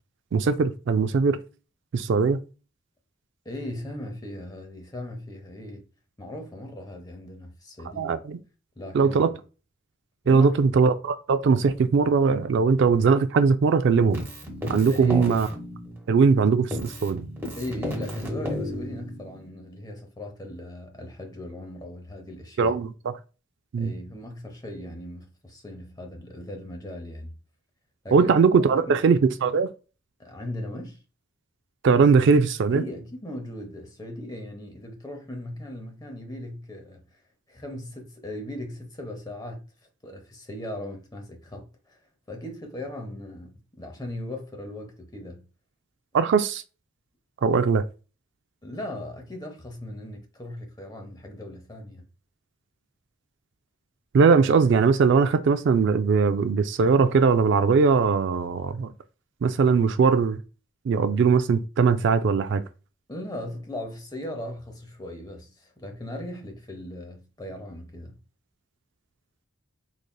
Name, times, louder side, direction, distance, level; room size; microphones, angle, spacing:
voice 1, 0.3-1.4 1.9-2.4 8.0-8.4 8.9-9.3 10.3-14.3 14.7-15.5 16.1-17.2 22.6-22.9 23.7-23.9 28.1-29.7 31.8-32.8 46.1-46.6 47.4-47.8 54.1-58.9 59.4-60.4 60.9-62.6, right 5 dB, 55° right, 0.3 m, -20 dB
voice 2, 3.4-5.8 6.2-8.2 8.8-9.4 10.2-10.5 14.8-15.4 17.6-22.8 23.8-27.3 28.0-28.3 28.8-29.0 30.2-31.0 32.7-37.1 37.5-39.6 40.0-42.0 42.3-45.4 48.6-52.0 63.1-68.2, left 1 dB, 20° left, 0.7 m, -38 dB
Keyboard (musical), 14.1-16.4 16.7-19.5, equal, 10° right, 1.0 m, -33 dB
3.9 x 3.2 x 2.2 m
head